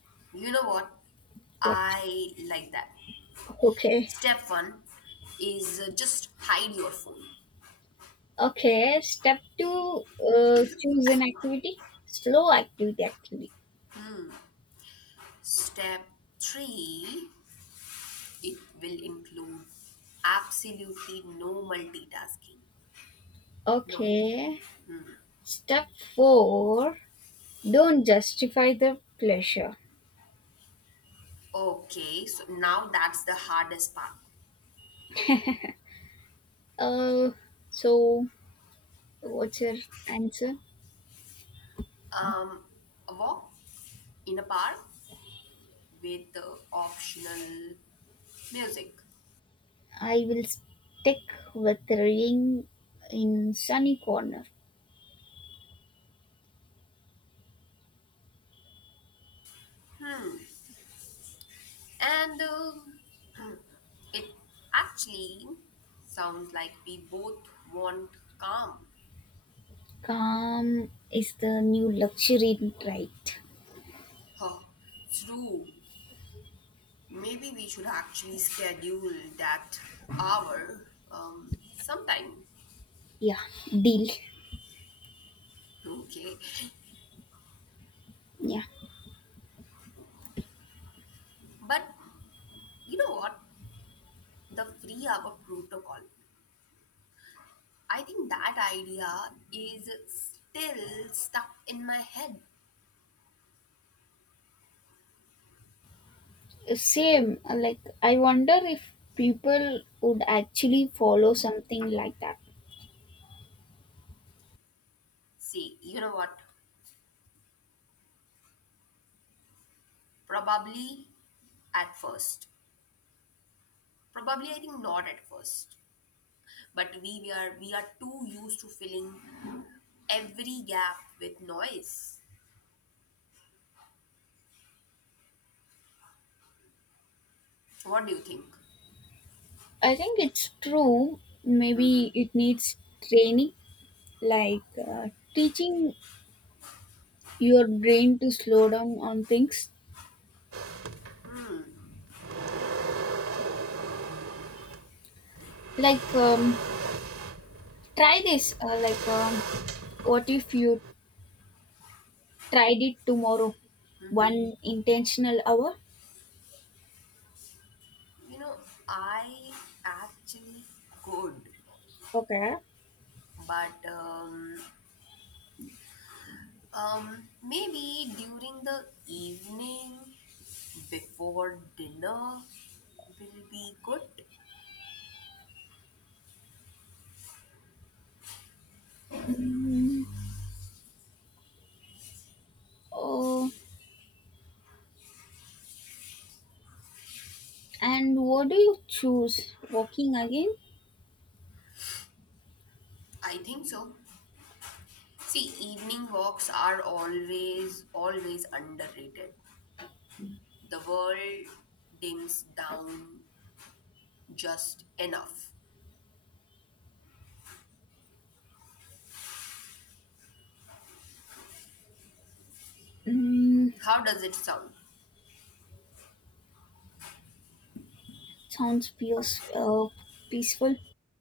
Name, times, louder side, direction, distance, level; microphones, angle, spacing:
voice 1, 0.3-1.0 1.6-3.6 4.2-8.1 10.6-10.8 11.1-11.5 11.8-12.0 13.1-13.2 13.9-14.5 14.8-16.1 16.4-17.3 17.7-19.7 20.2-22.6 22.9-23.1 23.9-24.1 24.6-25.2 27.6-27.7 30.2-30.3 31.5-34.2 39.9-40.2 40.4-40.5 42.1-42.8 43.1-43.5 43.8-44.0 44.3-44.9 45.6-47.8 48.3-49.0 59.5-59.6 60.0-60.6 61.0-61.1 61.5-63.0 63.3-63.8 64.1-64.5 64.7-65.6 66.1-68.9 74.4-74.7 75.1-75.8 77.1-81.6 81.9-82.4 85.8-86.8 89.7-90.4 91.4-92.2 92.5-93.8 94.5-96.1 97.2-97.5 97.9-100.1 100.5-102.5 111.3-111.5 115.5-116.5 120.3-121.1 121.7-122.4 124.1-125.6 126.5-129.8 130.0-132.1 133.8-133.9 136.0-136.1 137.7-138.6 139.6-139.7 141.7-142.1 144.5-144.6 145.4-145.5 146.6-146.9 147.2-147.4 148.6-148.7 149.2-149.3 150.0-150.1 150.7-152.3 155.4-155.6 156.8-157.1 157.4-157.7 161.8-162.0 162.4-162.6 164.0-164.4 166.5-166.6 167.4-167.5 168.2-172.2 173.4-174.7 175.7-176.5 176.7-182.7 183.1-184.3 184.9-185.3 187.2-187.4 188.2-188.8 189.1-190.7 192.0-192.1 193.2-193.6 194.7-194.8 195.0-196.4 196.9-197.8 199.6-199.9 201.7-202.1 203.2-209.5 210.1-210.2 210.6-211.6 211.9-213.2 213.6-213.7 214.3-215.5 217.5-217.6 218.8-219.8 220.7-221.7 222.6-222.7 223.2-223.3 223.8-224.8 225.3-225.4 226.0-226.1 226.6-226.7 226.9-228.3 228.7-228.8 229.4-229.6 230.4-230.6, left 6 dB, 75° left, 1.9 m, -35 dB
voice 2, 3.5-4.2 8.4-11.8 12.1-13.5 23.7-24.7 25.5-27.0 27.6-29.7 35.0-36.0 36.8-37.3 37.7-38.3 39.2-40.6 45.3-45.4 49.9-50.5 51.0-52.6 53.1-54.4 55.4-55.6 70.0-73.4 73.7-74.0 75.1-75.3 83.2-84.7 88.4-88.9 92.5-92.9 106.7-107.8 108.0-108.9 109.2-112.4 139.8-141.2 141.4-142.7 143.0-143.5 144.2-145.9 147.4-149.7 155.8-156.6 158.0-159.4 160.0-160.8 162.5-163.5 164.1-165.8 172.1-172.6 175.6-175.7 184.7-185.6 189.3-190.0 192.9-193.5 197.8-200.6 209.8-209.9 210.2-210.4 223.1-223.7 228.5-229.9 230.3-230.8, left 2 dB, 25° left, 0.8 m, -25 dB
sound 1, 150.5-151.5 151.9-154.9 155.4-160.9, right 4 dB, 70° right, 2.4 m, -35 dB
head